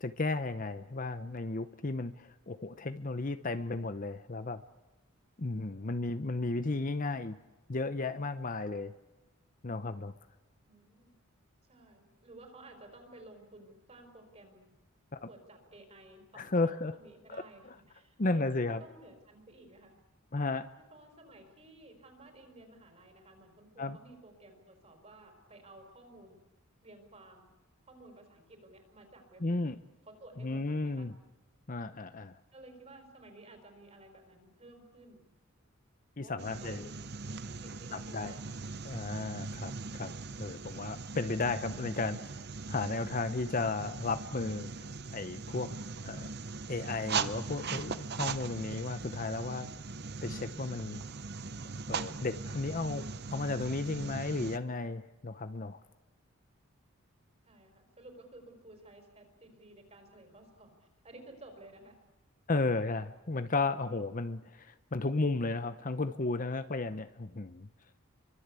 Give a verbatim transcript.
จะแก้ยังไงบ้างในยุคที่มัน โอ้โฮ เทคโนโลยีเต็มไปหมดเลย แล้วแบบ อื้อฮือ มันมี มันมีวิธีง่าย ๆ อีกเยอะแยะมากมายเลย เนาะครับเนาะ อืม ใช่ หรือว่าเขาอาจจะต้องไปลงทุนสร้างโปรแกรมตรวจครับ จับเอไอ ตอบโต้พวกนี้ก็ได้ค่ะ นั่นน่ะสิครับ ก็ต้องเหนือชั้นไปอีกอะค่ะ ครัแบ ล้วก็สมัยที่ทางบ้านเองเรียนมหาลัยนะคะ เหมือนคุณครคูเขามีรับ โปรแกรมตรวจสอบว่า ไปเอาข้อมูลเรียงความข้อมูลภาษาอังกฤษตรงเนี้ย มาจากเว็บอืม ไหน เขาตรวจอให้ืหมดเลยม อะค่ะ อา ๆ ๆ ก็เลยคิดว่า สมัยนี้อาจจะมีอะไรแบบนั้นเพิ่มขึ้น ทเีพ่ราะว่าสามารถจะ สิ่งที่เรทาำได้ ทำ อา ครับ ๆ เออ ผมว่าเป็นไปได้ครับ ในการหาแนวทางที่จะรับมือไอ้พวก เอ่อ เอไอ หรือว่าพวก เฮ้ย ข้อมูลตรงนี้ว่า สุดท้ายแล้วว่า ไปเช็กว่ามัน เอ่อ เด็กคนนี้เอา เอามาจากตรงนี้จริงไหม หรือยังไงเนาะครับเนาะ ใช่ค่ะ สรุปก็คือคุณครูใช้ ChatGPT ในการเฉลยข้อสอบ อันนี้คือจบเลยนะคะ เออ ใช่ มันก็ โอ้โฮ มัน มันทุกมุมเลยนะครับ ทั้งคุณครู ทั้งนักเรียนเนี่ย อื้อฮือ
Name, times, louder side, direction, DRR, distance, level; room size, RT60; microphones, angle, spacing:
voice 1, 0.0-4.6 5.4-7.4 7.7-8.9 9.6-10.1 16.4-16.9 17.3-17.4 18.2-18.8 20.3-20.7 23.8-24.0 29.4-29.8 30.4-31.1 31.7-32.4 36.2-36.9 38.1-38.3 38.8-40.1 40.4-42.3 42.7-44.7 45.1-45.7 46.0-46.3 46.7-49.7 50.2-51.0 51.9-55.8 62.5-67.7, left 3 dB, 40° left, 11 dB, 0.8 m, -34 dB
voice 2, 10.6-11.1 11.7-14.7 15.2-19.9 20.7-26.4 26.8-27.5 27.9-29.8 30.1-31.1 32.5-35.2 36.2-38.8 57.4-62.0, right 2 dB, 30° right, 5 dB, 5.0 m, -54 dB
sound 1, 36.4-54.6, right 4 dB, 50° right, 0.9 m, -40 dB
30.0 x 24.0 x 8.3 m, 1.1 s
head